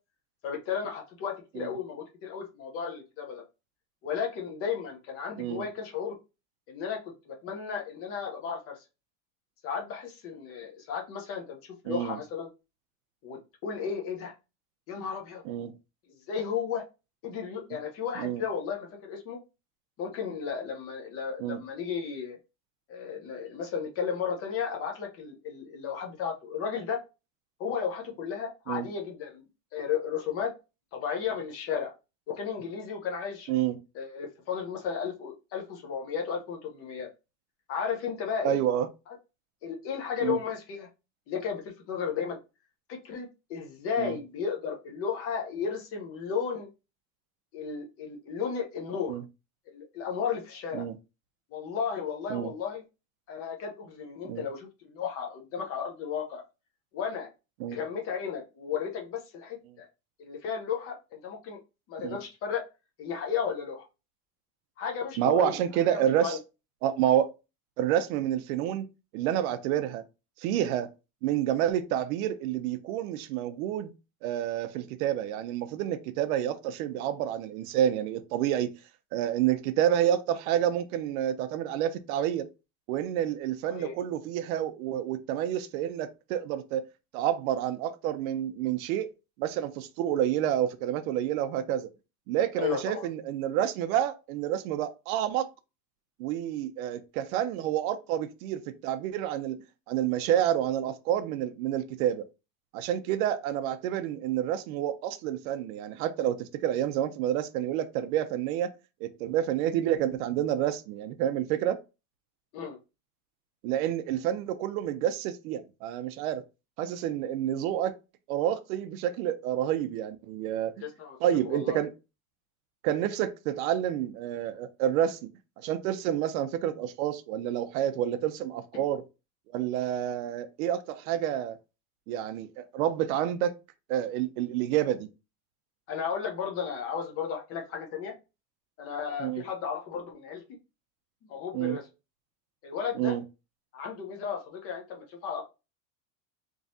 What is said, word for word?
فبالتالي انا حطيت وقت كتير قوي ومجهود كتير قوي في موضوع الكتابه ده، ولكن دايما كان عندي جوايا كده شعور ان انا كنت بتمنى ان انا ابقى بعرف ارسم. ساعات بحس ان ساعات مثلا انت بتشوف لوحه مثلا وتقول ايه ايه ده يا نهار ابيض ازاي هو قدر. يعني في واحد كده والله ما فاكر اسمه، ممكن لما لما نيجي مثلا نتكلم مره ثانيه ابعت لك اللوحات بتاعته. الراجل ده هو لوحاته كلها عاديه جدا، رسومات طبيعيه من الشارع، وكان انجليزي وكان عايش في فاضل مثلا ألف وسبعمية وألف وتمنمية. عارف انت بقى ايوه ايه الحاجه اللي هو مميز فيها اللي كانت بتلفت نظري دايما؟ فكره ازاي بيقدر في اللوحه يرسم لون اللون النور، الانوار اللي في الشارع. والله والله والله انا اكاد اجزم ان انت لو شفت اللوحه قدامك على ارض الواقع وانا غميت عينك ووريتك بس الحته اللي فيها اللوحه، انت ممكن ما تقدرش تفرق هي حقيقه ولا لوحه. حاجه مش ما هو عشان كده الرسم ما هو الرسم من الفنون اللي انا بعتبرها فيها من جمال التعبير اللي بيكون مش موجود في الكتابه. يعني المفروض ان الكتابه هي اكتر شيء بيعبر عن الانسان، يعني الطبيعي ان الكتابه هي اكتر حاجه ممكن تعتمد عليها في التعبير، وان الفن كله فيها والتميز في انك تقدر تعبر عن اكتر من من شيء مثلا في سطور قليله او في كلمات قليله وهكذا. لكن انا شايف ان ان الرسم بقى ان الرسم بقى اعمق وكفن هو ارقى بكتير في التعبير عن عن المشاعر وعن الافكار من من الكتابه. عشان كده انا بعتبر ان الرسم هو اصل الفن. يعني حتى لو تفتكر ايام زمان في المدرسه كان يقول لك تربيه فنيه، التربيه الفنيه دي اللي كانت عندنا الرسم. يعني فاهم الفكره؟ لان الفن كله متجسد فيها. انا مش عارف، حاسس ان ان ذوقك راقي بشكل رهيب يعني. طيب انت كان كان نفسك تتعلم الرسم عشان ترسم مثلا فكره اشخاص ولا لوحات ولا ترسم افكار، ولا ايه اكتر حاجه يعني ربت عندك الاجابه دي؟ انا هقول لك برضه، انا عاوز برضه احكي لك حاجه ثانيه. انا م. في حد اعرفه برضه من عيلتي موهوب بالرسم. الولد ده م. عنده ميزه يا صديقي، يعني انت لما تشوفها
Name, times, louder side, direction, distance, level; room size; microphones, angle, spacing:
voice 1, 0.4-3.4 4.0-6.2 6.7-8.8 9.6-12.5 13.2-14.3 14.9-15.4 16.1-16.8 17.2-19.4 20.0-22.4 22.9-27.0 27.6-30.5 30.9-31.9 32.3-33.5 33.9-37.1 37.7-38.6 39.6-40.9 41.3-42.4 42.9-46.7 47.5-49.2 49.7-50.8 51.5-52.8 53.3-56.4 56.9-57.3 57.7-59.9 60.2-61.6 61.9-62.6 63.0-63.8 64.8-65.6 65.9-66.4 83.7-83.9 92.6-93.1 112.5-112.8 120.8-121.2 121.5-121.8 128.7-128.8 135.9-138.1 138.8-140.4 141.2-141.8 142.6-143.2 143.7-145.4, left 7 dB, 30° left, 0.7 m, -34 dB
voice 2, 11.9-12.2 15.4-15.7 18.2-18.4 21.4-21.6 28.7-28.8 33.5-33.8 38.4-38.9 40.2-40.4 44.0-44.2 49.1-49.2 50.7-50.9 52.3-52.5 54.2-54.4 57.6-57.8 59.7-59.8 62.0-62.2 65.2-66.4 66.8-67.3 67.8-68.9 69.1-70.0 70.4-70.9 71.2-73.9 74.2-78.7 79.1-82.5 82.9-86.8 87.1-89.1 89.4-91.9 92.3-95.5 96.2-99.6 99.9-102.3 102.7-108.7 109.0-111.8 113.6-116.4 116.8-118.0 118.3-120.9 121.2-121.9 122.8-125.3 125.6-129.0 129.5-131.6 132.1-133.6 133.9-135.1 139.2-139.4 141.5-141.8 142.9-143.2, right 11 dB, 70° right, 0.6 m, -29 dB
3.6 x 3.1 x 2.6 m
cardioid pair, 170°, 44 cm